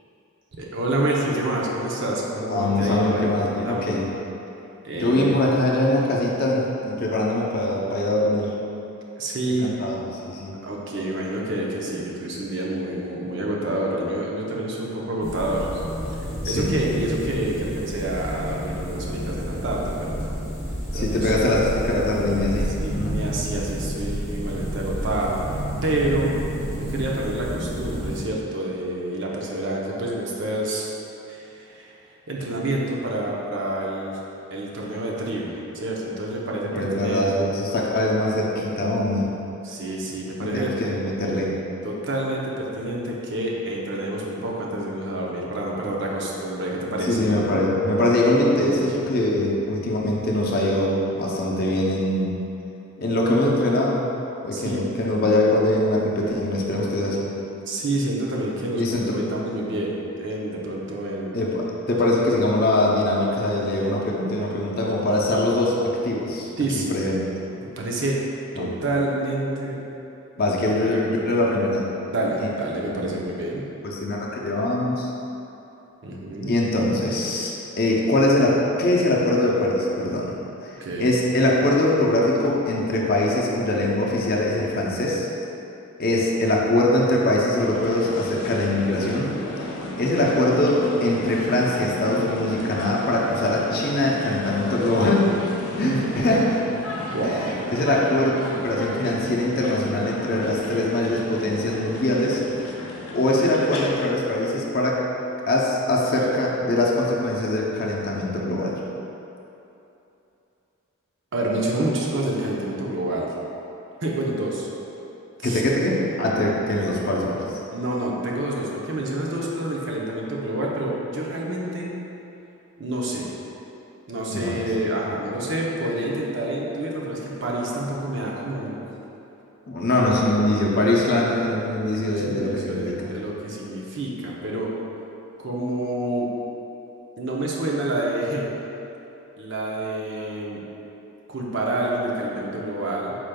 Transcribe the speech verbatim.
Eh, Hola Melqui, ¿qué más? ¿Cómo estás? ¿Cómo, cómo te Vamos ha a ido ver qué más. Mira que yo bien por acá ya en la casita y preparándome para ir a dormir. Estoy Sí, cansado, sí, sí. ok, imagino que, que sí, que tuviste un día muy, muy, muy agotador. Yo, yo también soy un poco agotador. Eso Sí, que, eso que, que empecé a, a dormir unas horitas de la tarde, pero, pero sí, te no pegaste a sé, las tres de la tarde, me decís. sí, ni así, así estoy igualmente agotado. Pero yo quería perder la costumbre, ¿cierto? De, y la perseverancia pues, en estas entrenamiento para, para el, el torneo de trío, ¿cierto? Entonces me parece ¿Verdad? pertinente. Eso está cada vez más cerquita, hombre. Sí, sí, me Tenemos parece que meterle. totalmente pertinente que entrenemos un poco antes de irnos a dormir para no perder la costumbre. ¿Qué te Sí, sí, parece? me parece. Me parece igualmente es eso que últimamente nos ha ido bastante bien en, en lo que hemos entrenado. Pues que, Sí, que nos vaya igual de bien en la competición, esperemos que sea así. sí, siento también que nos Listo, entonces, complementamos muy bien en- de pronto en... epa, ¿te parece que sigamos la dinámica de leer una pregunta y una pregunta como para estar los dos activos aquí Listo, presentes? me parece Bueno, totalmente... así que yo, yo, yo leo la primera. Dale, Y dale, me parece muy bien. cuestionar lo que llevamos. Y Ujú. entonces, eh, ¿cuál es el, ac- qué es el Acuerdo de París? Perdón. Ok, Es el acuerdo ortográfico entre países cuya lengua oficial es el francés. Es el acuerdo entre países europeos acerca de la inmigración. Es el acuerdo entre Francia, Estados Unidos y Canadá para acusar a China del calentamiento global. Es el acuerdo de cooperación financiera internacional entre las tres mayores potencias mundiales. O es el acuerdo entre los países para as- acerca de las consecuencias del calentamiento global. a ver, mencionó muchas cosas del calentamiento global. Bueno, dos. ¿Qué te, qué te, qué? Ah, te- tienes dos pares, pares. No, no, tengo dos cosas. Porque mencionas dos cosas del calentamiento global, pero yo realmente no sé. No No, sé, ajá, no lo sé. Podría intentar intuirlo, pero es que París tampoco me da como, no, no es un indicio. París claramente no es un indicio de, de lo que indicio de, significa. de lo que significa, pero como no me suena la de la de culpar a alguien del calentamiento global.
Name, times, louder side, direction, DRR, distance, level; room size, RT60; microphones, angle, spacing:
voice 1, 0.6-3.8 4.8-5.3 9.2-9.8 10.6-15.8 16.1-20.3 20.9-21.6 22.8-26.4 26.8-30.9 31.3-32.0 32.3-34.2 34.5-37.5 39.6-40.7 41.8-47.3 48.5-48.8 54.5-54.8 57.7-61.4 66.6-66.9 67.6-68.2 68.5-69.8 70.8-71.3 72.1-73.7 76.0-76.5 80.8-81.1 95.8-96.0 97.1-97.4 111.3-113.3 114.0-114.7 115.4-115.6 116.8-116.9 117.7-121.9 122.8-123.3 124.1-128.8 129.8-130.0 131.4-131.5 132.1-134.7 135.4-136.3 137.2-138.5 139.4-140.6 141.3-143.2, right 1 dB, 60° right, -3 dB, 0.6 m, -28 dB
voice 2, 2.5-4.1 5.0-8.5 9.6-10.5 16.4-16.7 20.9-23.1 36.7-39.3 40.4-41.5 47.0-52.3 53.0-54.1 54.4-57.3 58.7-59.1 61.3-66.5 66.9-67.2 68.6-68.7 70.4-71.9 72.4-72.5 72.9-73.1 73.8-75.1 76.5-80.3 80.6-85.3 86.0-89.3 89.6-89.7 90.0-95.3 95.8-96.6 97.2-97.5 97.7-102.4 103.1-105.0 105.5-108.8 115.4-117.6 124.3-124.7 129.7-132.9, left 1 dB, 45° left, -3 dB, 0.5 m, -22 dB
sound 1, 15.2-28.2, equal, 15° right, 0.8 m, -30 dB
sound 2, 87.6-104.1, left 2 dB, 90° left, 0.6 m, -34 dB
5.0 x 4.4 x 2.2 m, 2.9 s
head